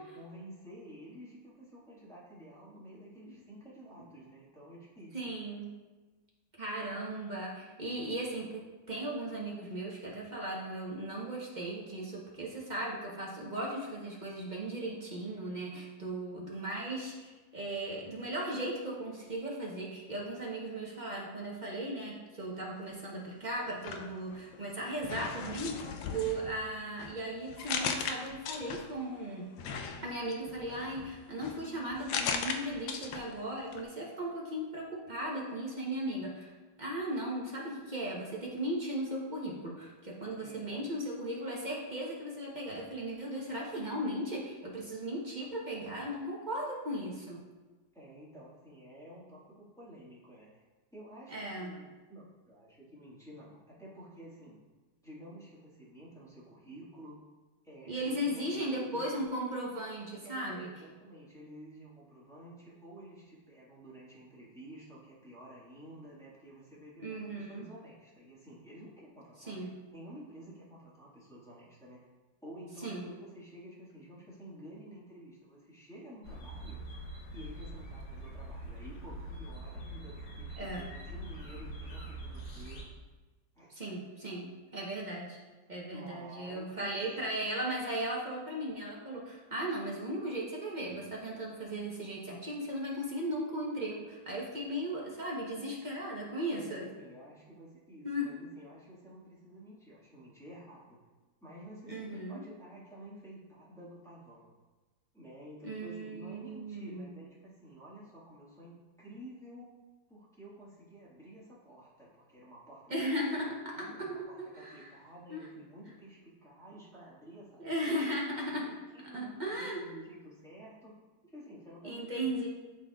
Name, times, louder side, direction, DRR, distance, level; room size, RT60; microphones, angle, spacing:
voice 1, 0.0-5.3 40.3-40.8 47.9-50.6 50.9-54.6 55.0-57.2 57.6-59.2 60.2-72.1 72.4-76.8 77.3-82.8 83.5-83.7 85.9-87.1 96.5-101.0 101.4-104.6 105.1-109.7 110.1-113.2 113.7-117.9 118.5-120.9 121.3-122.3, right 1 dB, ahead, -8 dB, 1.4 m, -51 dB
voice 2, 5.1-5.7 6.6-29.5 30.0-36.5 36.8-47.4 51.3-51.7 57.9-60.7 67.0-67.6 69.5-69.7 72.8-73.1 80.6-80.8 83.7-85.4 85.7-96.9 98.0-98.3 101.9-102.4 105.6-107.1 112.9-114.7 115.3-115.5 117.6-118.7 119.1-119.8 121.8-122.5, right 1 dB, 35° right, -4 dB, 0.7 m, -37 dB
sound 1, 23.7-24.6 25.0-29.1 29.6-33.4 33.7-33.8, left 6 dB, 80° left, 1.3 m, -38 dB
sound 2, 76.2-82.8, right 1 dB, 55° left, 1.3 m, -43 dB
12.0 x 4.0 x 2.3 m, 1.3 s
omnidirectional pair, 2.1 m